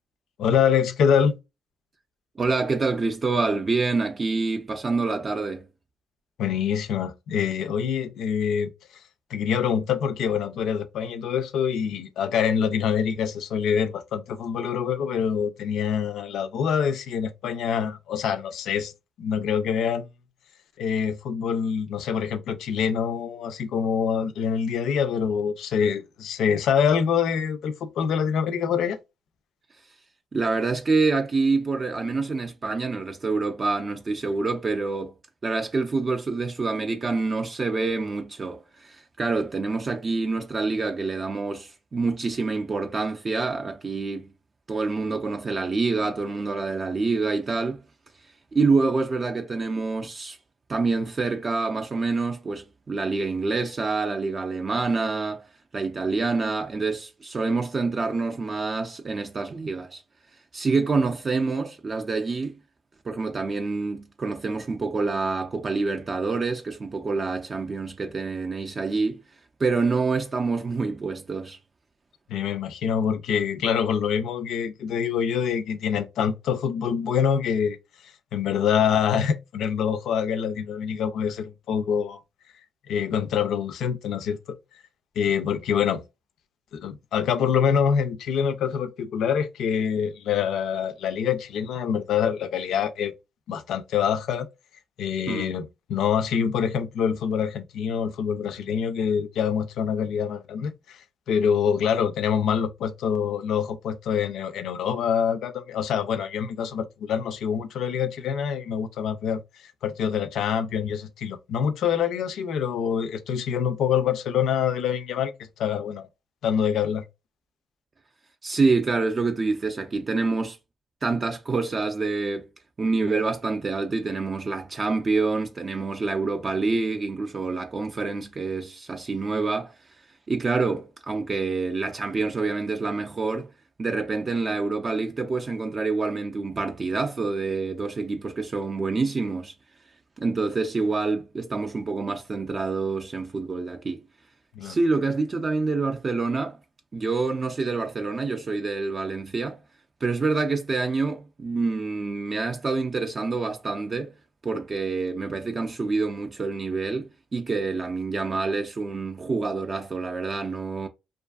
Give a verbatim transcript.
Hola Alex, ¿qué tal? Hola, ¿qué tal, Cristóbal? Bien, aquí pasando la tarde. Buenísima. Eh, oye, eh, te quería preguntar porque, bueno, tú eres de España y todo eso, y acá en Latinoamérica se suele ver bastante fútbol europeo, pero tenía la duda de si en España, o sea, no sé, s- no creo que vean eh, fútbol, no sé, por ejemplo, chileno, así como en el día a día, pero ¿se, se sabe algo de- del fútbol de Latinoamérica por allá? La verdad es que aquí, por, al menos en España, en el resto de Europa no estoy seguro, pero la verdad es que el fútbol su- de Sudamérica no se ve mucho. Claro, tenemos aquí nuestra liga que le damos muchísima importancia. Aquí todo el mundo conoce la liga, todo el mundo habla de la liga y tal. Y luego es verdad que tenemos también cerca, más o menos, pues la liga inglesa, la liga alemana, la italiana. Entonces solemos centrarnos más en estas ligas. Sí que conocemos las de allí. Por ejemplo, también conocemos un poco la Copa Libertadores, que es un poco la Champions que tenéis allí, pero no estamos muy puestos. Sí, me imagino porque, claro, por lo mismo que, que te digo yo, de que tienen tanto fútbol bueno que en verdad poner los ojos acá en Latinoamérica puede ser un poco eh, contraproducente, ¿no es cierto? Eh, porque, bueno, acá por lo menos en Chile en el caso particular es que la, la liga chilena en verdad la calidad es bastante baja. Eh, Mm. no así, por ejemplo, el fútbol argentino o el fútbol brasileño que ya muestra una calidad más grande. Pero claro, tenemos más los puestos, los ojos puestos en, en Europa acá también. O sea, bueno, yo en mi caso particular no sigo mucho la liga chilena y me gusta más ver partidos de la Champions y ese estilo. No mucho de la liga, sí, pero estoy siguiendo un poco al Barcelona de la Yamal que está, bueno, dando de qué hablar. Sí, claro, es lo que tú dices. Aquí tenemos tantas cosas de un nivel bastante alto y tenemos la Champions, tenemos la Europa League, incluso la Conference, que es así nueva. Y claro, aunque la Champions obviamente es la mejor, de repente en la Europa League te puedes encontrar igualmente un partidazo de dos equipos que son buenísimos. Entonces igual estamos un poco más centrados en fútbol de aquí. Claro. Sí, lo que has dicho también del Barcelona, yo no soy del Barcelona, yo soy del Valencia, pero es verdad que este año mm, me ha estado interesando bastante porque me parece que han subido mucho el nivel y que Lamine Yamal es un jugadorazo, la verdad, no.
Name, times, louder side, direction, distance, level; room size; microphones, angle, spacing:
voice 1, 0.4-1.3 6.4-8.7 9.3-18.9 19.2-20.1 20.8-29.0 72.3-77.8 78.3-82.2 82.9-84.6 85.2-86.0 86.7-93.1 93.5-94.5 95.0-101.0 101.3-109.4 109.8-115.3 115.6-116.1 116.4-117.0 144.6-144.8, left 7 dB, 75° left, 0.4 m, -25 dB
voice 2, 2.4-5.7 30.3-35.1 35.4-44.3 44.7-47.8 48.2-50.4 50.7-60.0 60.5-62.6 63.0-69.2 69.6-71.6 95.3-95.5 118.4-120.6 121.0-122.5 122.8-129.8 130.3-133.5 133.8-139.5 140.2-144.0 144.6-146.6 146.9-149.6 150.0-154.1 154.4-160.9, right 3 dB, 35° right, 0.3 m, -27 dB
2.5 x 2.4 x 2.3 m
cardioid pair, 90°, 0 cm